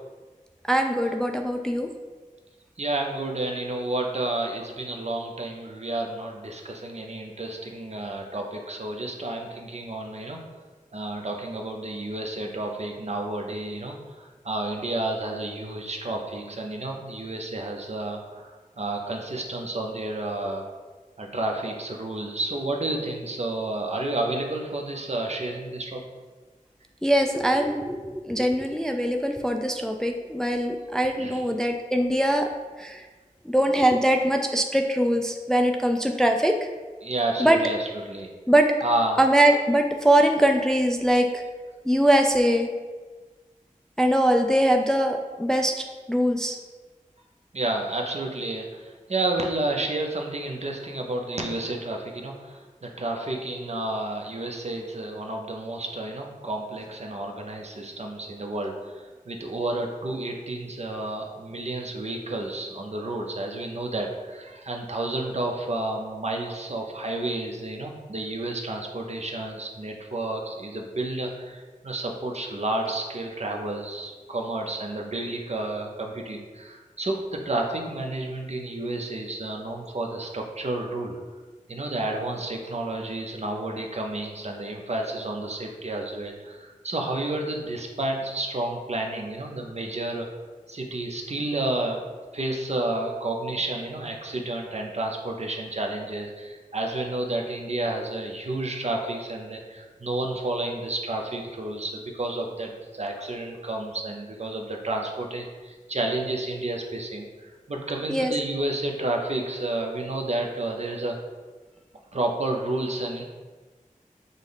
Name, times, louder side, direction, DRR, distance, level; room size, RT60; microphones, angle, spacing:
voice 1, 0.7-1.9 27.0-32.5 32.8-33.0 33.5-36.5 37.4-37.6 38.5-38.7 39.2-41.4 41.9-42.7 44.0-46.6 108.1-108.3, right 1 dB, 5° left, 3 dB, 0.3 m, -22 dB
voice 2, 2.8-10.4 10.9-20.7 21.2-26.0 31.2-31.5 37.0-38.3 38.8-39.2 47.5-81.2 81.7-90.3 90.7-92.0 92.3-111.2 112.1-113.2, right 2 dB, 50° right, 1 dB, 0.6 m, -31 dB
5.1 x 2.0 x 3.9 m, 1.3 s
wide cardioid pair, 40°, 14 cm